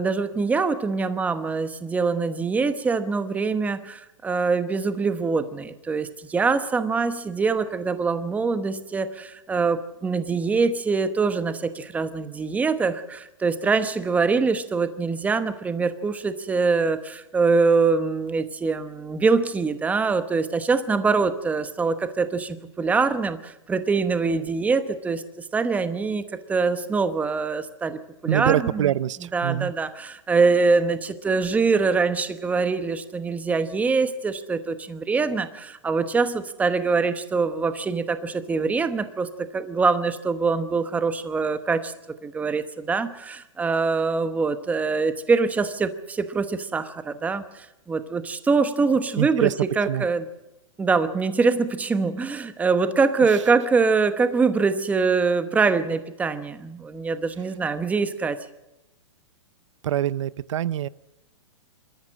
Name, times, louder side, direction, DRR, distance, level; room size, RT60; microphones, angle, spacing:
voice 1, 0.0-25.2 25.5-26.2 26.5-28.9 29.3-39.3 39.5-41.9 42.2-50.3 50.8-58.4, right 4 dB, 10° right, 11 dB, 1.0 m, -24 dB
voice 2, 28.3-29.7 49.2-49.5 49.8-50.1 59.8-60.9, right 11 dB, 70° right, 20 dB, 0.7 m, -24 dB
27.0 x 13.5 x 7.5 m, 0.97 s
hypercardioid pair, 145°, 16 cm